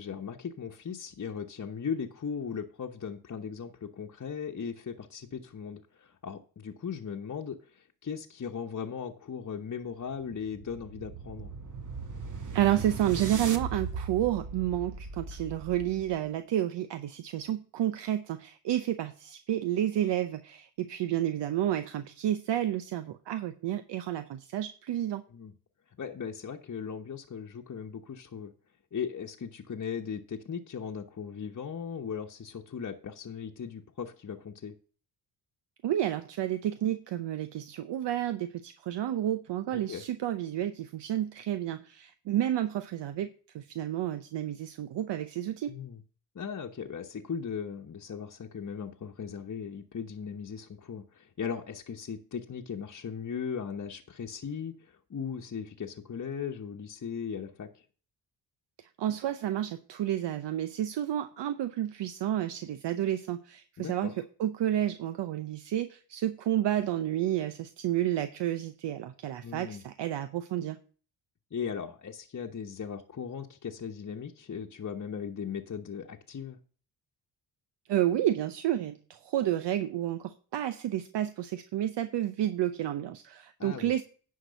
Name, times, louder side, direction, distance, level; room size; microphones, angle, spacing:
voice 1, 0.0-11.5 25.3-25.5 26.0-28.5 28.9-34.7 39.7-40.0 45.7-46.0 46.3-57.7 63.8-64.1 69.4-69.8 71.5-76.6 83.6-84.0, left 6 dB, 40° left, 1.1 m, -38 dB
sound 1, 10.1-16.2, right 4 dB, 45° right, 1.5 m, -39 dB
voice 2, 12.5-25.2 35.8-45.7 58.8-64.1 64.4-70.8 77.9-84.0, right 12 dB, 75° right, 0.8 m, -30 dB
10.5 x 4.7 x 6.8 m
cardioid pair, 70°, 43 cm